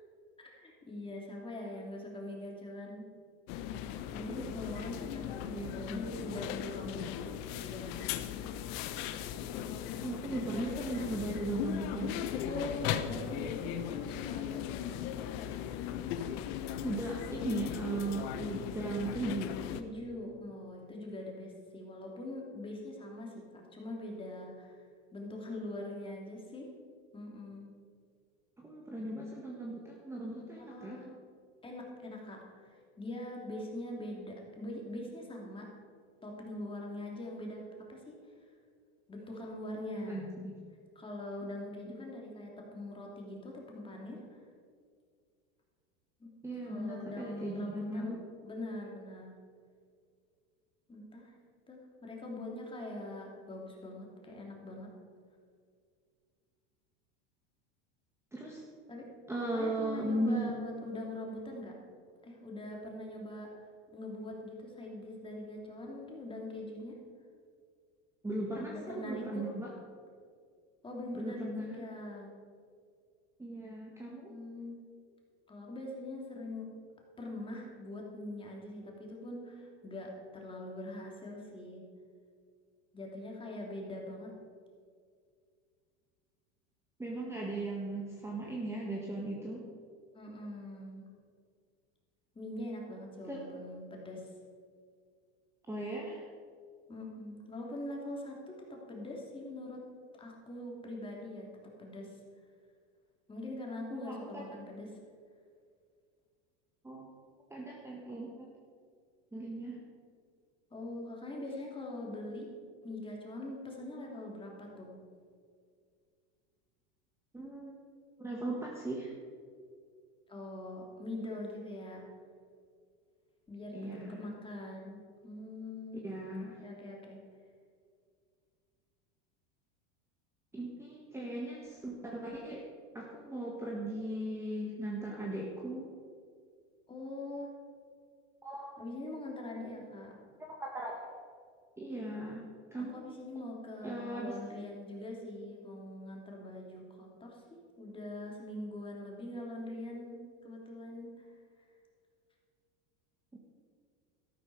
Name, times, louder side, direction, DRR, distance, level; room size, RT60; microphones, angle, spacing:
voice 1, 0.4-3.0 4.1-8.0 10.5-11.1 12.4-14.9 19.7-23.5 23.7-24.8 25.1-26.7 27.1-27.6 30.6-31.1 31.6-35.7 36.2-38.0 39.1-40.3 40.9-44.4 46.2-46.3 46.7-49.3 50.9-51.3 51.7-54.9 58.9-59.0 59.4-61.7 62.2-63.5 63.9-67.0 68.7-69.5 70.8-72.3 74.3-74.8 75.5-76.7 77.2-81.9 82.9-84.3 90.1-91.0 92.3-94.3 96.9-99.8 100.2-101.5 101.8-102.2 103.3-104.9 110.7-112.5 112.8-115.0 120.3-122.1 123.5-123.8 124.1-126.0 126.6-127.2 136.9-137.5 138.8-140.1 142.8-151.3, left 1 dB, 15° left, -1 dB, 2.9 m, -43 dB
Ambience Office, 3.5-19.8, left 10 dB, 60° left, 1.0 m, -38 dB
voice 2, 5.4-6.2 10.0-12.2 16.1-16.2 16.8-19.6 28.6-31.0 40.1-40.3 41.9-42.0 46.4-48.2 58.3-58.7 59.3-60.6 68.2-69.7 71.1-71.8 73.4-74.3 87.0-89.6 93.2-93.4 95.7-96.2 103.9-104.4 106.8-107.1 107.5-108.5 109.3-109.8 117.3-117.8 118.2-119.1 123.7-124.2 125.9-126.6 130.5-132.6 132.9-135.9 138.4-138.7 140.6-141.1 141.8-143.1 143.8-144.4 153.3-153.4, right 2 dB, 10° right, -3 dB, 1.6 m, -38 dB
13.0 x 12.0 x 4.8 m, 2.1 s
supercardioid pair, 130°, 35 cm